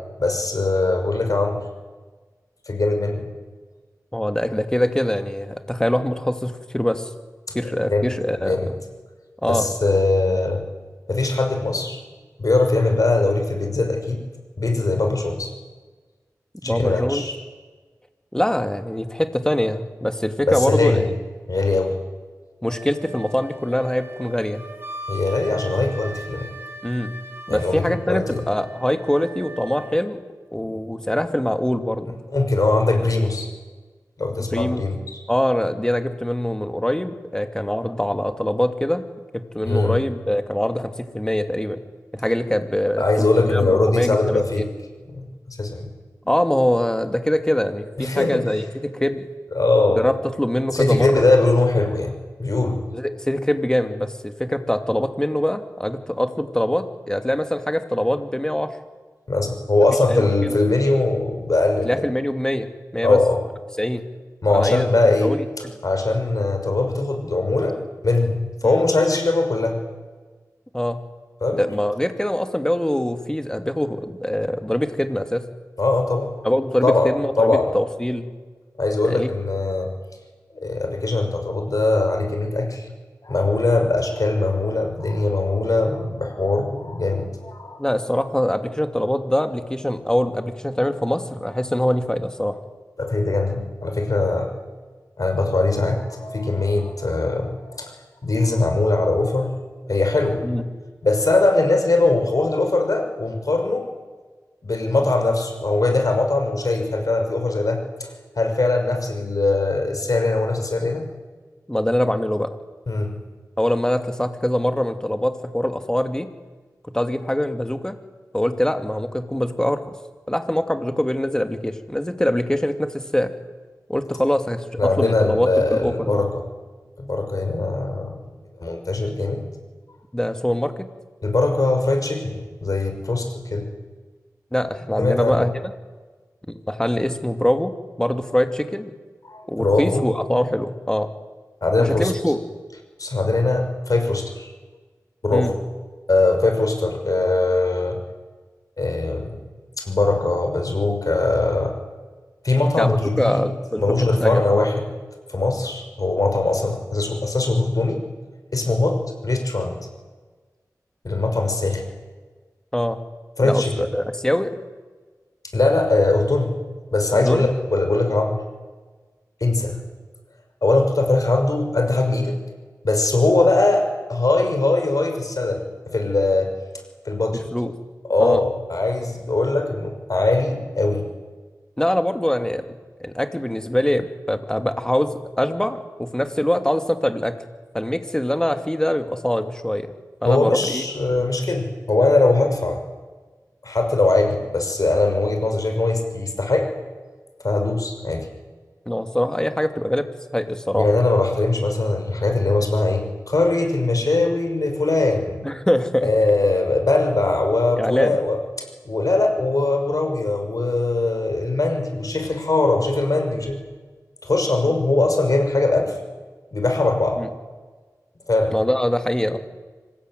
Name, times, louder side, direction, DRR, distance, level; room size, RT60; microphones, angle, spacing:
voice 1, 0.2-1.6 2.7-3.3 7.9-8.1 8.4-8.7 9.5-10.6 11.1-12.0 12.4-14.2 14.6-15.5 16.6-17.3 20.5-21.1 21.5-22.0 25.1-26.5 27.5-28.4 30.6-30.7 32.3-33.5 34.2-35.2 39.6-39.9 43.0-44.6 45.1-45.9 48.0-48.4 49.5-50.0 50.7-52.1 52.4-52.8 59.3-61.9 63.0-63.4 64.4-65.3 65.8-67.8 68.0-69.8 71.4-71.7 75.8-76.3 76.8-77.1 77.4-77.7 78.8-79.9 80.5-82.8 83.2-87.8 93.0-94.5 95.2-97.9 98.2-99.6 99.9-100.4 100.7-103.8 104.6-108.1 108.4-111.0 112.9-113.1 124.8-126.4 127.0-128.2 128.6-129.4 131.2-133.6 135.0-135.5 139.3-140.1 141.6-142.1 143.0-144.5 145.2-145.5 146.1-148.0 148.8-149.4 149.8-151.7 152.4-153.4 153.8-154.7 155.3-158.0 158.5-159.7 161.0-161.8 163.4-163.7 165.5-166.5 166.9-168.4 169.4-169.8 170.6-172.4 172.8-175.6 175.9-176.5 177.0-177.4 178.1-181.0 190.2-192.8 193.6-196.7 197.4-198.3 200.7-205.5 206.0-208.4 208.8-213.6 214.2-215.9 216.5-217.2 218.3-218.5, left 2 dB, 65° left, 5 dB, 6.1 m, -21 dB
voice 2, 4.1-7.1 7.5-8.8 9.4-9.7 16.6-17.2 18.3-21.1 22.6-24.6 26.8-27.2 27.5-30.2 30.5-32.2 34.4-34.9 35.3-39.0 39.3-41.8 42.1-44.4 46.3-49.2 49.9-51.2 52.9-58.7 60.0-60.6 61.8-63.2 63.8-64.0 64.5-64.9 65.2-65.8 70.7-71.0 71.5-75.5 76.4-78.3 79.0-79.3 87.8-92.6 100.4-100.6 111.7-112.5 113.6-116.3 116.9-118.0 118.3-120.0 120.3-123.3 123.9-126.2 130.1-130.9 134.5-135.5 136.7-138.9 139.5-141.1 141.8-142.4 145.3-145.5 152.8-154.7 162.7-163.0 163.4-164.5 167.1-167.5 177.3-177.7 178.2-178.4 181.8-182.7 183.0-187.4 187.7-189.9 190.2-190.8 198.9-200.1 200.3-200.9 205.4-206.1 207.8-208.2 217.2-217.3 218.5-219.4, left 1 dB, 10° left, 7 dB, 2.4 m, -23 dB
Wind instrument woodwind instrument, 22.7-30.1, equal, 35° right, 4.5 m, -39 dB
25.5 x 20.5 x 9.4 m, 1.3 s
wide cardioid pair, 70°, 6 cm